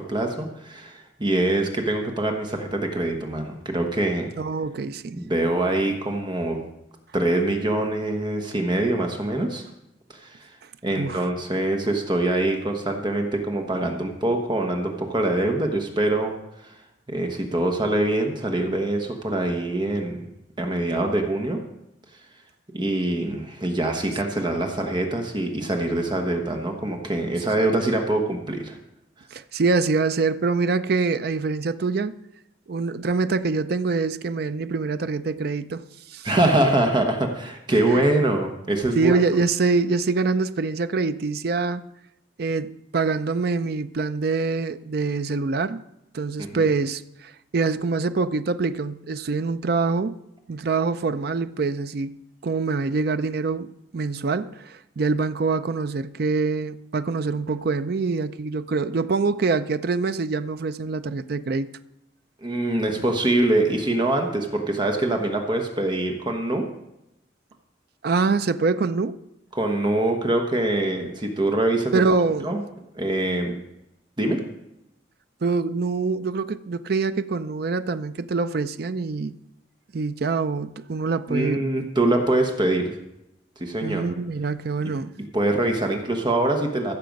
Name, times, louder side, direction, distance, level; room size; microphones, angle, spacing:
voice 1, 0.0-4.3 5.1-6.6 7.1-9.7 10.1-10.5 10.8-16.3 16.6-16.7 17.1-20.3 20.6-21.6 22.7-28.8 36.2-39.2 46.4-46.7 62.4-66.7 69.5-72.0 72.4-72.6 72.9-73.5 74.2-74.4 81.3-82.9 83.6-84.0 84.8-84.9 85.3-86.9, right 1 dB, 25° right, 1.1 m, -24 dB
voice 2, 4.4-5.2 11.0-11.2 27.6-27.7 29.3-32.1 32.7-35.8 36.1-36.6 37.9-38.0 39.0-41.8 42.4-45.8 46.1-50.2 50.5-61.8 68.0-69.2 71.9-72.6 75.4-79.4 79.9-81.7 83.8-85.1, right 4 dB, 55° right, 0.4 m, -25 dB
15.0 x 6.7 x 5.2 m
head